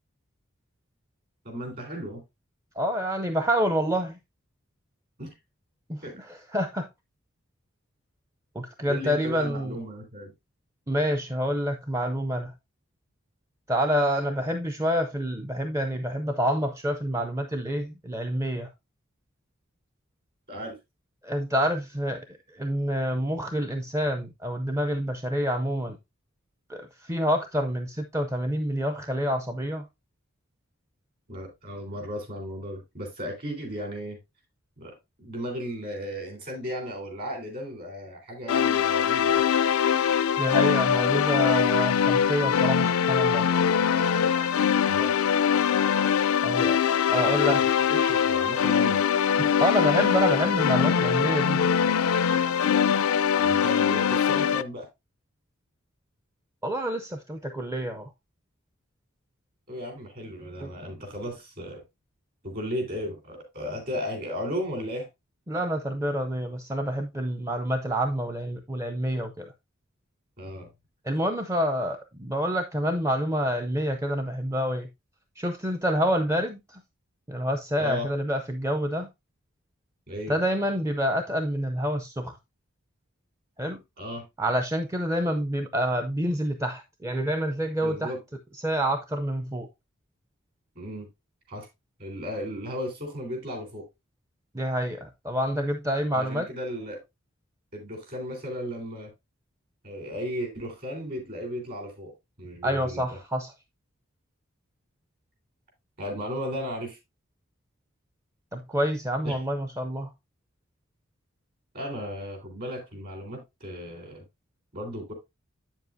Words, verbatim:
طب ما انت حلو اهو. اه يعني بحاول والله. قول وكان لي انت بقى تقريبا. معلومة مثلا. ماشي هقول لك معلومة أنا. تعالى أنا بحب شوية في ال... بحب يعني بحب أتعمق شوية في المعلومات الإيه العلمية. تعال. أنت عارف إن مخ الإنسان أو الدماغ البشرية عموما فيها أكتر من ستة وثمانين مليار خلية عصبية. لا، أول مرة أسمع الموضوع ده، بس أكيد يعني دماغ الإنسان دي يعني أو العقل ده بيبقى حاجة يعني معجزة. دي حقيقة معجزة خلقية صراحة سبحان الله. اه. أو أقول لك. بتخش في أعماق العلم. أنا بحب أنا بحب المعلومات العلمية دي. أنت أنت في سنة كام بقى؟ والله أنا لسه في تالتة كلية أهو. طب يا عم حلو ده، أنت خلاص في كلية إيه؟ هت- علوم ولا إيه؟ لا أنا تربية رياضية بس أنا بحب المعلومات العامة والعلم... والعلمية وكده. اه. المهم فبقول لك كمان معلومة علمية كده أنا بحبها أوي. شفت أنت الهواء البارد الهواء الساقع كده اه. اللي بقى في الجو ده ده أيوه. دايما بيبقى أتقل من الهواء السخن. حلو. اه. علشان كده دايما بيبقى بينزل لتحت يعني دايما تلاقي الجو بالظبط. تحت ساقع أكتر من فوق. امم حصل. ال- الهواء السخن بيطلع لفوق. دي حقيقة. طب عندك أنت أي عشان معلومات؟ كده ال- الدخان مثلا لما اي دخان بتلاقيه بيطلع لفوق مش أيوة بينزل صح لتحت. حصل. يعني المعلومة دي انا عارفها. طب كويس يا عم والله ما شاء الله. انا خد بالك في المعلومات آه، برضو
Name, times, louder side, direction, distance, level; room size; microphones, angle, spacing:
voice 1, 1.4-2.2 5.2-5.3 6.0-6.2 8.8-10.3 20.5-20.8 31.3-34.2 34.8-39.5 44.9-45.2 47.1-49.0 49.4-49.6 53.4-54.9 59.7-61.8 62.4-65.1 70.4-70.7 77.8-78.1 80.1-80.4 84.0-84.2 87.8-88.2 90.8-91.1 91.5-91.7 92.0-93.8 96.1-97.0 97.7-99.1 99.8-102.1 102.4-103.2 106.0-107.0 109.2-109.4 111.7-114.2 114.7-115.1, equal, 50° right, 3.6 m, -35 dB
voice 2, 2.8-4.2 5.9-6.3 6.5-6.9 8.6-9.8 10.9-12.5 13.7-18.7 21.2-22.2 22.5-26.0 26.7-29.8 40.4-43.4 46.4-46.8 47.1-47.6 49.6-51.7 56.6-58.1 60.6-60.7 65.5-69.5 71.1-74.9 75.4-76.8 77.3-79.1 80.3-82.4 83.6-83.8 84.4-88.1 88.6-89.7 94.5-96.5 102.6-103.5 108.5-110.1, equal, 15° right, 0.5 m, -27 dB
sound 1, 38.5-54.6, left 8 dB, 80° left, 0.4 m, -23 dB
8.2 x 7.2 x 2.6 m
head